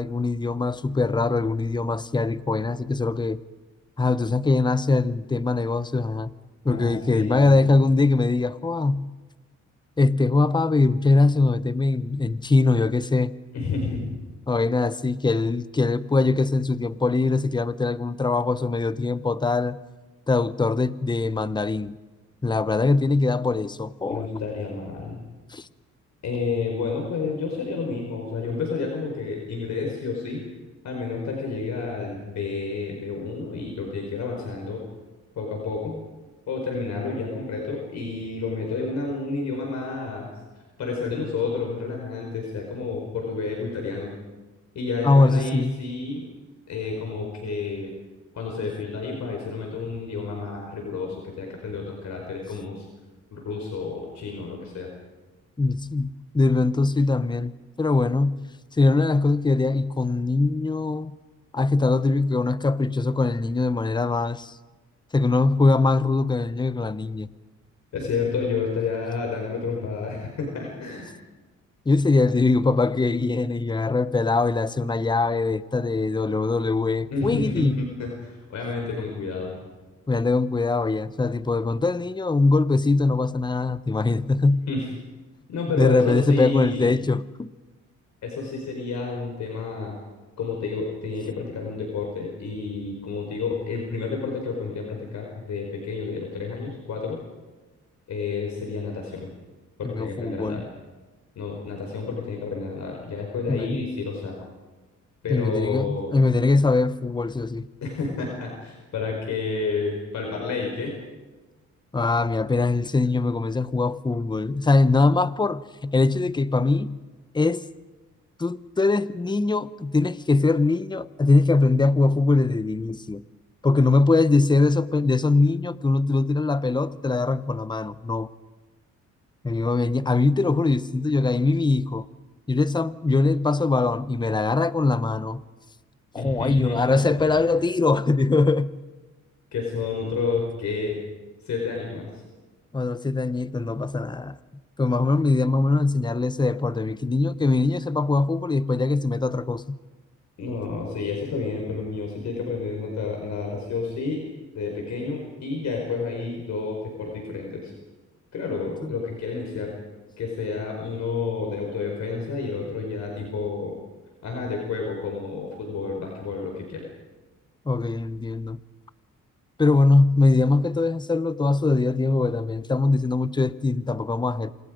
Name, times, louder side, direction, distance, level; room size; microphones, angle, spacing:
voice 1, 0.0-3.4 4.0-6.3 6.6-9.1 10.0-13.3 14.5-19.8 20.3-22.0 22.4-24.4 25.5-25.7 45.0-45.8 55.6-57.5 57.8-58.5 58.8-61.1 61.5-64.6 65.1-67.3 71.9-77.8 80.1-84.7 85.8-87.5 99.8-100.7 103.5-103.8 105.3-107.7 111.9-117.0 117.3-117.6 118.4-123.2 123.6-128.3 129.4-132.1 132.5-135.4 136.1-138.8 142.7-144.4 144.8-149.8 158.8-158.9 167.7-168.6 169.6-174.5, left 3 dB, 15° left, 0.8 m, -22 dB
voice 2, 6.6-7.5 13.5-14.1 24.1-25.2 26.2-30.4 30.8-34.8 35.4-36.0 36.5-40.3 40.8-44.1 44.7-46.2 46.7-47.9 48.3-52.9 53.3-54.9 67.9-71.1 77.1-79.6 84.7-84.9 85.5-86.9 88.2-90.0 90.4-97.2 98.1-99.3 99.8-100.7 101.3-104.4 105.2-106.2 107.8-110.9 136.1-137.5 139.5-141.0 141.4-142.2 150.4-154.2 154.5-157.7 158.3-159.7 160.2-163.8 164.2-166.9, left 4 dB, 65° left, 4.9 m, -30 dB
27.5 x 27.0 x 5.2 m
cardioid pair, 90°, 30 cm